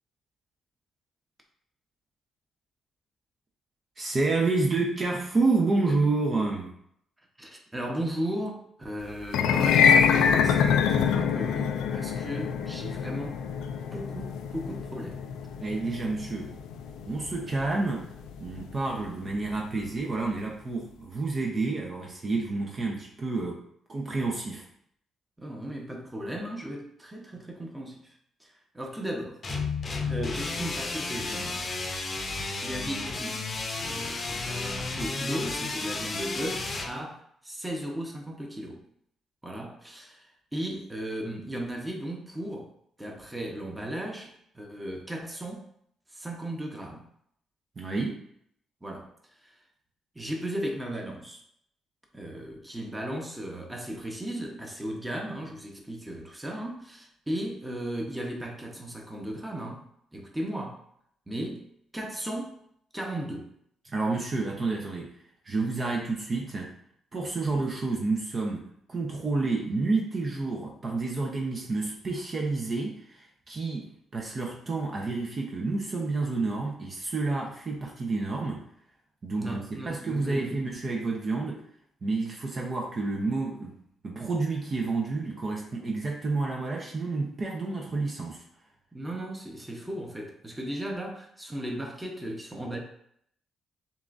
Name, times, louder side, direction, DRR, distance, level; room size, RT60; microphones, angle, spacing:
voice 1, 4.0-6.8 15.6-16.5 17.1-18.1 18.4-24.7 47.8-48.3 63.8-65.2 65.4-66.8 67.1-73.9 74.1-78.7 79.2-81.6 82.0-83.7 84.0-88.4, right 3 dB, 35° right, -1 dB, 0.7 m, -29 dB
voice 2, 7.4-13.4 13.9-15.3 25.4-29.4 30.1-31.7 32.6-33.4 33.8-38.8 39.4-42.7 43.0-45.6 46.1-47.1 48.8-49.5 50.1-51.4 52.1-60.8 61.3-62.6 62.9-63.5 79.4-80.6 88.9-92.8, right 1 dB, 10° right, 1 dB, 0.9 m, -36 dB
sound 1, 9.2-19.6, left 7 dB, 85° left, 0.3 m, -25 dB
sound 2, 29.4-36.9, left 3 dB, 40° left, 0.7 m, -32 dB
7.0 x 2.5 x 2.6 m, 0.69 s
cardioid pair, 90°, 0 cm